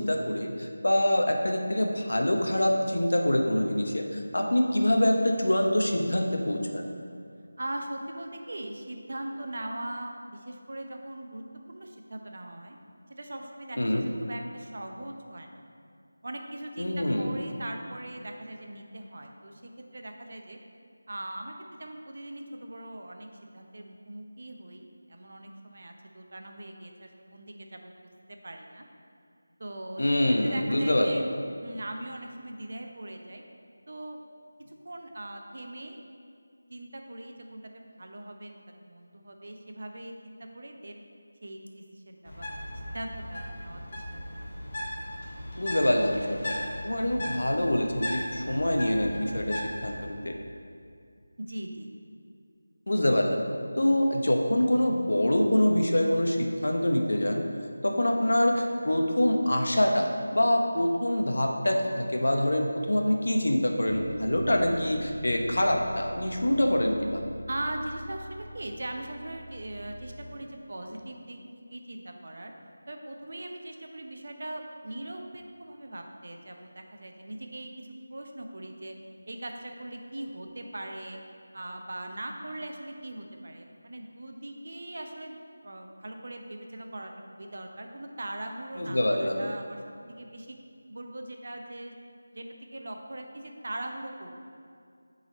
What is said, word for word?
চিন্তা করে বা একটা দিক থেকে ভালো খারাপ চিন্তা করে কোনো জিনিসের আপনি কিভাবে একটা চূড়ান্ত সিদ্ধান্তে পৌঁছান? আ সত্যি বলতে কি সিদ্ধান্ত নেওয়া, বিশেষ করে যখন গুরুত্বপূর্ণ সিদ্ধান্ত নেওয়া হয়, সেটা সবসময় দেখা হুম, যায় যে খুব একটা সহজ হয় না। অনেক কিছু চিন্তা হুম, করে তারপরে দেখা যায় যে নিতে হয়। তো সেক্ষেত্রে দেখা যায় যে আ আমার ক্ষেত্রে যেমন প্রতিদিনই ছোট বড় অনেক সিদ্ধান্তের মুখোমুখি হই। এমন অনেক সময় আছে দোটানা হয়ে গিয়েছে আসলে কোন দিকে যাবো বুঝতে পারি না। তো হুম, সেক্ষেত্রে দেখা বুঝতে যায় যে পারছি। উম আমিও অনেক সময় দ্বিধায় পড়ে যাই। তো কিছুক্ষণ আ থেমে চিন্তা করি যে কোনটাতে ভালো হবে, কোনটাতে মন্দ হবে। সেভাবে চিন্তা করে দেন সেই ডিসিশনটা বা সিদ্ধান্তটা নেওয়ার চেষ্টা করি। বুঝতে পারছি বিষয়টা। এবং এটা খুব ভালো বলেছেন যে একটু সময় নিয়ে নেন বিষয়টা সিদ্ধান্ত নিতে। জি, জি, জি। বুঝতে পারলাম। তো যখন কোনো বড় কোনো বিষয়ে কোনো সিদ্ধান্ত নিতে যান, তখন আপনার প্রথম আশাটা বা প্রথম ধাপটা কি থাকে? বা ধরেন প্রথম আপনি কি চিন্তা করেন? ভালোটা নাকি এ খারাপটা? আপনি শুরুটা করেন কিভাবে? আ জিনিসটা আসলে কি যে আমি সবসময় চে আ চেষ্টা করি যে পজিটিভ দিক থেকেই চিন্তা করার। তবে প্রথম এই আমি চেষ্টা করি বিষয়টা নিরপেক্ষভাবে ভাবতে। যেমন দেখা যায় যে নিজেকেই কিছু প্রশ্ন করি যে এই কাজটা করলে কি হতে পারে? আ বা না করলে আসলে কি হতে পারে? মানে দুদিকেই আসলে অ ভালো করে বিবেচনা করাটা খুবই দরকার। কোন তাড়াহুড়ো না বুঝতে পারলাম। করাটা আমার সবথেকে বেশি বলব যেটা যে যেটার দিকে লক্ষ্য রাখি যে তাড়াহুড়ো করব না।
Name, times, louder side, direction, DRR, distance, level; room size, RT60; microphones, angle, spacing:
voice 1, 0.0-6.9 13.8-14.1 16.8-17.3 30.0-31.3 45.6-46.5 46.8-50.3 52.9-53.4 53.8-57.4 57.8-67.2 88.8-89.5, left 1 dB, 75° left, 2 dB, 0.8 m, -25 dB
voice 2, 7.6-12.8 13.1-15.6 16.2-20.6 21.1-23.3 23.5-27.9 28.3-28.8 29.6-31.3 31.6-33.4 33.9-34.2 34.8-36.0 36.7-41.0 41.4-42.5 42.7-44.0 44.3-44.4 51.4-51.9 67.5-71.4 71.7-72.5 72.9-77.7 78.1-78.9 79.3-81.2 81.5-85.4 85.6-89.8 90.1-90.6 90.9-92.0 92.3-94.3, right 1 dB, 55° right, 3 dB, 0.7 m, -40 dB
Bird, 42.2-50.0, left 1 dB, 40° left, 1.4 m, -37 dB
Bass guitar, 63.9-70.1, equal, 75° right, 1.0 m, -41 dB
8.0 x 4.0 x 4.1 m, 2.3 s
figure-of-eight pair, 170°, 0 cm